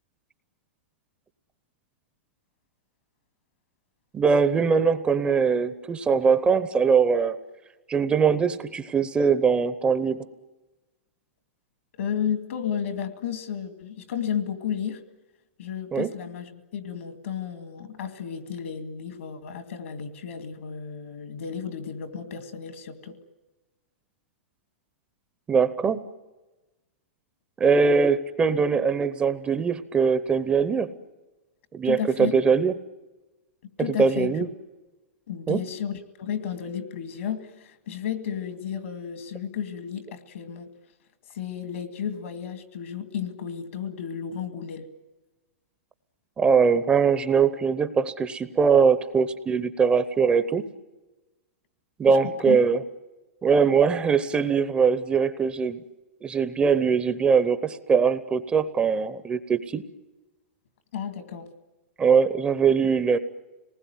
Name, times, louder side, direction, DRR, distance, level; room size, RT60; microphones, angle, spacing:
voice 1, 4.1-7.4 7.9-10.2 15.9-16.1 25.5-26.0 27.6-30.9 31.7-32.7 33.8-34.5 35.5-35.6 46.4-50.6 52.0-52.8 53.4-55.8 56.2-59.8 62.0-63.2, right 6 dB, 15° right, 13 dB, 0.7 m, -22 dB
voice 2, 12.0-15.0 15.6-23.2 31.8-32.3 33.6-34.3 35.3-40.7 41.3-44.9 52.1-52.6 60.9-61.5, left 8 dB, 75° left, 9 dB, 2.4 m, -33 dB
26.0 x 19.5 x 9.3 m, 1.2 s
hypercardioid pair, 145°, 7 cm